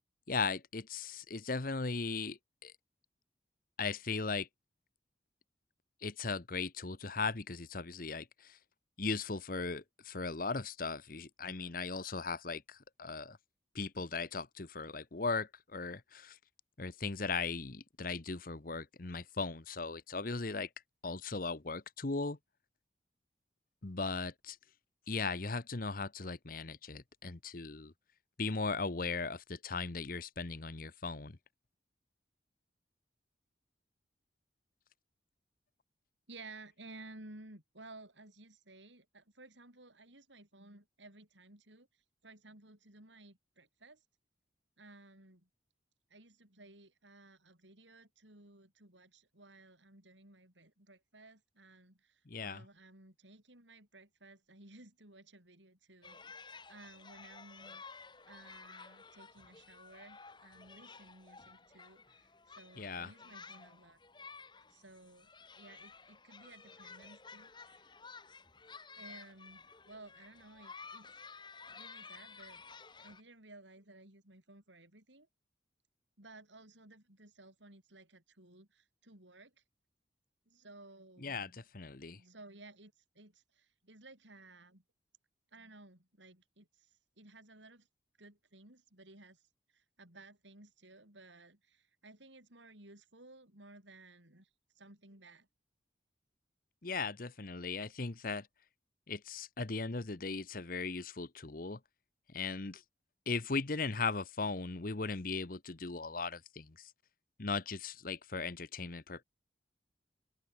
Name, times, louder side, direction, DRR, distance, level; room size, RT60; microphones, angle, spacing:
voice 1, 0.3-2.7 3.8-4.5 6.0-8.6 9.0-13.4 13.7-16.4 16.8-20.7 21.0-22.4 23.8-24.6 25.1-27.9 28.4-31.4 52.3-52.7 62.8-63.1 81.2-82.2 96.8-98.5 99.1-101.8 102.3-102.8 103.3-106.9 107.4-109.2, left 4 dB, 50° left, 1.0 m, -38 dB
voice 2, 36.3-41.9 42.2-44.0 44.8-45.5 46.1-57.8 58.3-64.0 64.7-67.9 69.0-72.7 73.0-75.3 76.2-79.6 80.5-84.8 85.5-87.9 88.2-89.4 89.7-94.5 94.8-95.5 96.9-97.0, right 2 dB, 85° right, 7.4 m, -57 dB
sound 1, 56.0-73.2, left 5 dB, 25° left, 2.3 m, -53 dB
open air
head